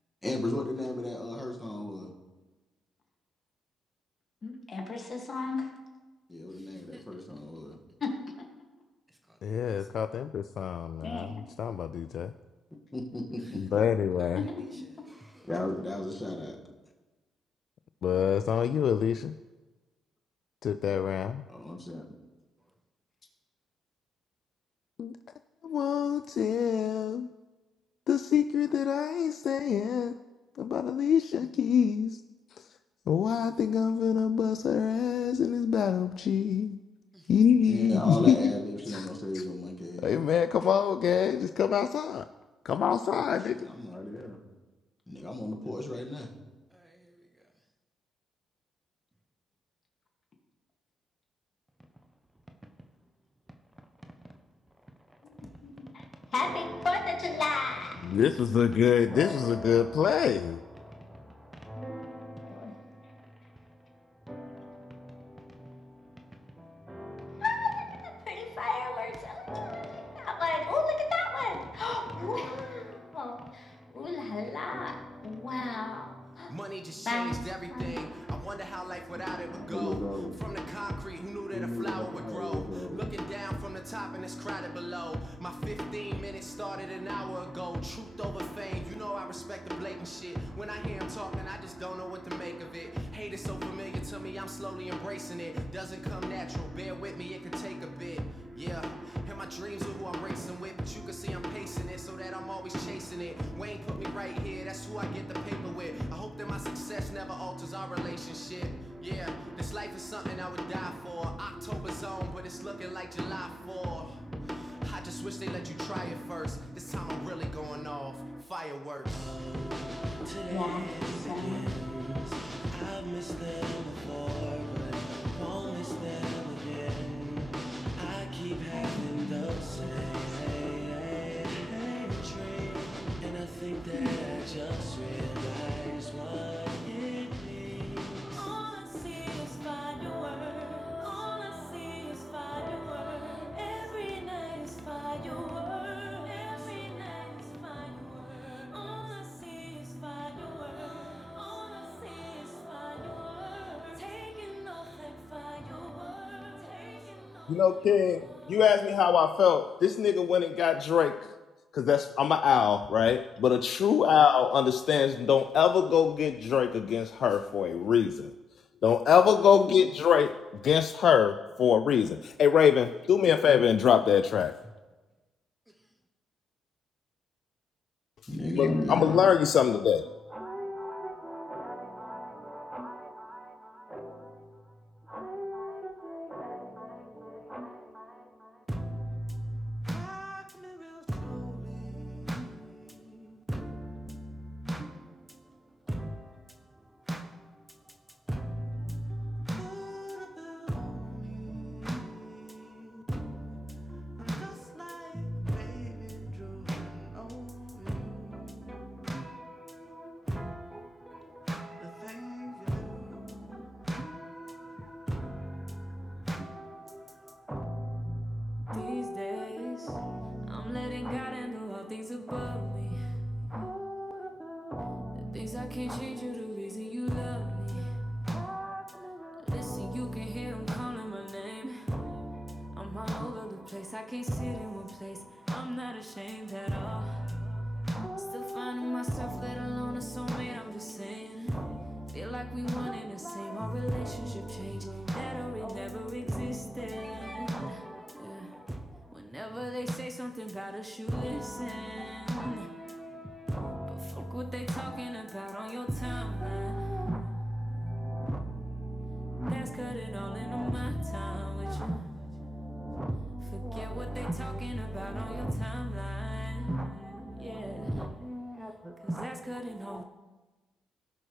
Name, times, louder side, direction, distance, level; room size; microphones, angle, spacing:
voice 1, 0.2-2.1 6.3-7.8 12.9-13.8 15.4-16.6 21.5-22.0 37.7-40.2 43.4-44.4 45.1-46.3 79.5-80.4 81.5-83.1 178.3-179.3, left 1 dB, 15° left, 1.9 m, -35 dB
voice 2, 4.4-5.7 8.0-8.1 8.4-8.5 11.0-11.3 14.4-14.8 55.2-55.4 55.6-56.0 56.3-57.9 58.2-58.3 62.4-62.7 67.4-67.8 68.3-74.9 75.2-76.5 77.1-77.3 77.7-78.0 120.5-120.8 121.3-121.7 128.7-129.5 129.8-129.9 133.9-134.1, left 3 dB, 45° left, 2.1 m, -34 dB
voice 3, 6.5-7.0 9.1-9.4 9.8-9.9 13.4-13.6 14.2-15.5 37.1-37.3 46.7-47.5 52.6-52.9 53.8-54.4 54.9-68.7 69.2-70.7 71.5-157.8 158.1-159.1 179.1-179.8 180.3-270.0, equal, 10° right, 0.8 m, -38 dB
voice 4, 9.4-11.3 11.6-12.3 13.7-14.4 18.0-19.3 20.6-21.4 25.0-25.1 25.6-27.3 28.1-30.1 30.6-32.2 33.1-36.8 37.3-38.4 38.9-39.1 40.0-42.2 42.7-43.6 58.0-60.6 157.5-161.3 161.7-168.3 168.8-174.5 178.5-180.1, left 8 dB, 65° left, 0.3 m, -25 dB
17.5 x 6.1 x 3.3 m
cardioid pair, 75°, 0 cm